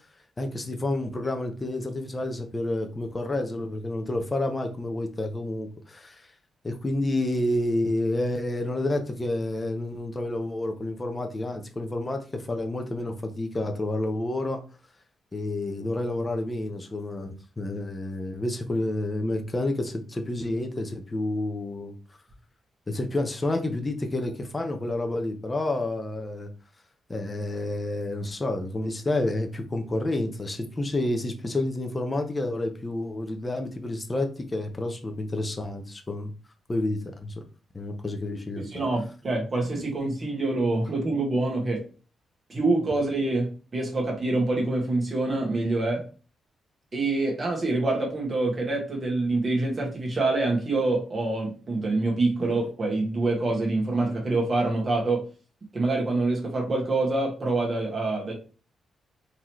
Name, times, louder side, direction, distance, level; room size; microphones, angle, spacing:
voice 1, 0.4-6.2 6.6-14.6 15.3-21.9 22.9-26.5 27.1-36.3 36.7-37.3 37.7-38.6, left 1 dB, 20° left, 0.7 m, -29 dB
voice 2, 38.6-41.8 42.5-46.0 46.9-55.3 55.7-58.3, right 2 dB, 35° right, 1.5 m, -26 dB
3.8 x 2.9 x 3.0 m
cardioid pair, 105°, 0 cm